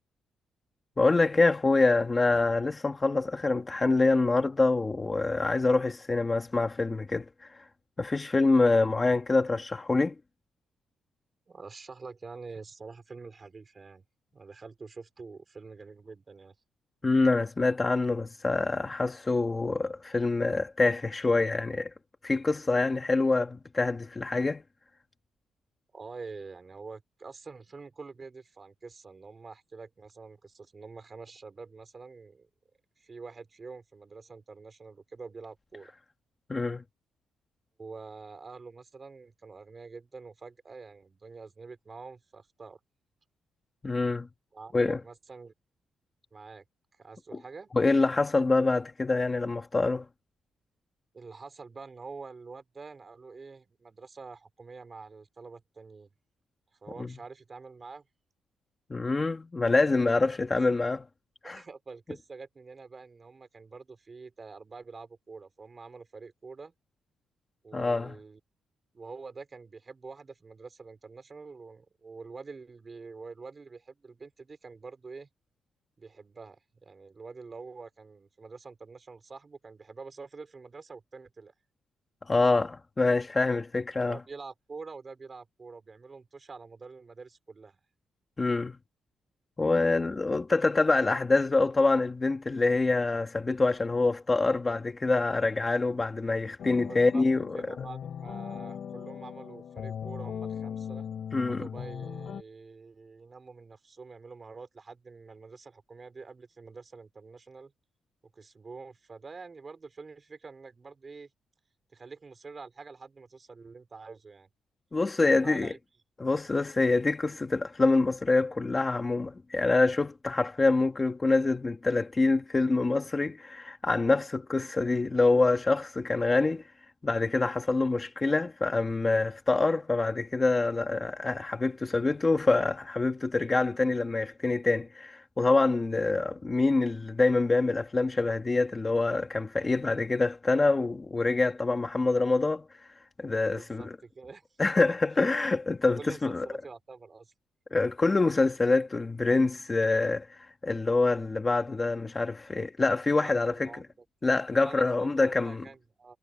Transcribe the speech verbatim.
بقول لك ايه يا اخويا، انا لسه مخلص اخر امتحان ليا النهارده وعايز اروح السينما اسمع فيلم كده. مفيش فيلم معين كده ترشحهولي؟ أرشح لك يعني الصراحة فيلم الحريفة يعني. أنا دخلته وشفته فيلم جميل جدا يعني. امم انا سمعت عنه بس حاسه فيلم تافه شويه يعني. في قصه يعني حلوه بتهدف لحاجه. اه يعني هو أصلا الفيلم كله بيهدف عن قصة إن هم أحكي لك مثلا قصة إن هم خمس شباب مثلا. في واحد فيهم في مدرسة انترناشونال وكده وبيلعب كورة. امم وأهله مثلا كانوا أغنياء جدا وفجأة يعني الدنيا أذنبت معاهم فافتقروا. امم قعدوا وايه مثلا معاك. عايز تقول حاجة؟ وإيه اللي حصل بقى بعد كده يعني لما افتقروا؟ اللي حصل بقى إن هو الواد ده نقلوه إيه مدرسة حكومية مع الطلبة التانيين. فهو مش عارف يتعامل معاه. امم ما لازم ما يعرفش يتعامل معاه. فالقصة جت من هنا بقى إن هما كان برضو في تا- أربعة بيلعبوا كورة فهم عملوا فريق كورة. اه. وال... وهو ده كان بيحب واحدة في المدرسة الانترناشونال و- والواد اللي بي... والواد اللي بيحب البنت دي كان برضو إيه بيحبها. يعني الواد اللي هو كان في مدرسة انترناشونال صاحبه كان بيحبها بس هو فضل في المدرسة والتاني طلع. اه ماشي فاهم ده الفكره. بيلعب كورة وده بيلعب كورة وبيعملوا مطوشة على مدار المدارس كلها. امم وتتتبع الأحداث بقى، وطبعا البنت اللي هي سابته عشان هو افتقر بعد كده رجع له بعد ما يختني بالظبط تاني و... كده بعد ما كلهم عملوا فريق كورة هم الخمسة. بدأوا مم. بقى ي- ينموا من نفسهم يعملوا مهارات لحد ما المدرسة الحكومية دي قابلت المدرسة الانترناشونال وكسبوهم. فده يعني برضو الفيلم فيه فكرة انك برضو ايه تخليك مصر على الحاجة لحد ما توصل للي انت عايزه يعني. بص هي وتحقق دي. لعيب. بص بس هي دي قصة الأفلام المصرية كلها عموما، يعني أنا شفت حرفيا ممكن يكون أزيد من ثلاثين فيلم مصري عن نفس القصة دي، اللي هو شخص كان غني بعد كده حصل له مشكلة فقام افتقر، فبعد كده لا- حبيبته سابته فحبيبته ترجع له تاني لما يختني تاني. وطبعا مين اللي دايما بيعمل أفلام شبه ديت؟ اللي هو كان فقير بعد كده اغتنى و- ورجع، طبعا محمد رمضان. ده اسم. بالظبط كده. انت كل بتسمع مسلسلاته يعتبر اصلا. كل مسلسلات البرنس، آه، اللي هو اللي بعده ده مش عارف ايه، لا في واحد على جعفر فكرة. العمدة. لا لا جعفر جعفر العمدة العمدة كان غني اه.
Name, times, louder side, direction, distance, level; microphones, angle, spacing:
voice 1, 1.0-7.7 8.0-10.1 17.0-21.9 22.2-24.6 36.5-36.8 43.8-44.3 44.7-45.0 47.3-47.4 47.7-50.1 57.0-57.1 58.9-61.1 61.4-61.6 67.7-68.1 82.2-84.2 88.4-88.8 89.6-97.6 101.3-101.7 114.9-115.7 116.2-126.6 127.0-142.9 143.2-143.9 144.6-146.5 147.7-153.7 154.2-155.6, left 3 dB, 20° left, 1.7 m, -26 dB
voice 2, 11.5-14.0 14.3-16.6 25.9-32.5 33.0-35.9 37.8-42.8 44.5-45.5 46.3-46.6 47.0-47.7 51.1-56.1 56.8-58.0 61.4-66.7 67.6-68.4 68.9-75.3 76.0-81.5 83.9-87.8 96.9-97.2 97.5-101.1 101.4-107.7 108.3-111.3 111.9-114.5 115.2-115.8 143.6-144.5 144.8-144.9 146.0-147.3 153.2-153.9 154.6-156.2, right 4 dB, 25° right, 4.8 m, -46 dB
sound 1, 96.6-102.4, left 8 dB, 55° left, 3.2 m, -39 dB
cardioid pair, 145°, 0 cm